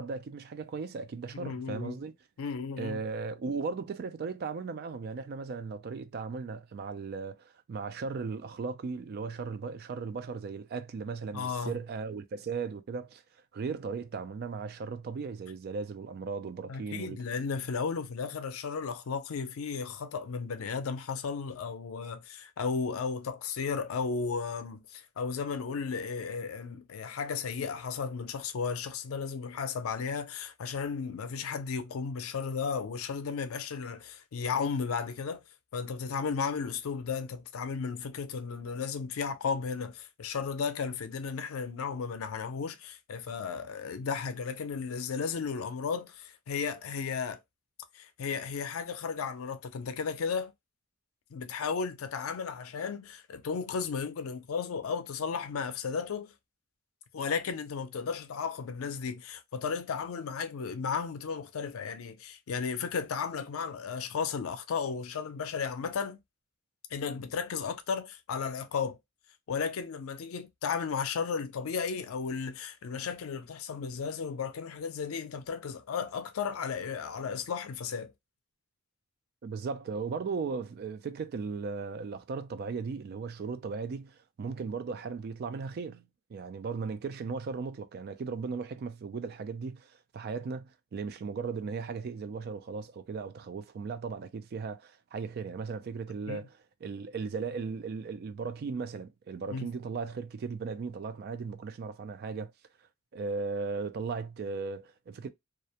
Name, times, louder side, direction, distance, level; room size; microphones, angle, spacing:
voice 1, 0.0-2.1 2.8-13.2 13.5-17.2 79.4-86.0 86.3-102.5 103.1-105.3, right 5 dB, 50° right, 0.3 m, -37 dB
voice 2, 1.3-2.0 2.4-3.0 11.3-11.7 16.7-35.4 35.7-47.4 47.9-50.5 51.3-56.3 57.1-66.2 66.9-69.0 69.5-78.1 96.3-96.4 99.5-99.7, left 5 dB, 90° left, 0.4 m, -34 dB
2.4 x 2.0 x 2.7 m
head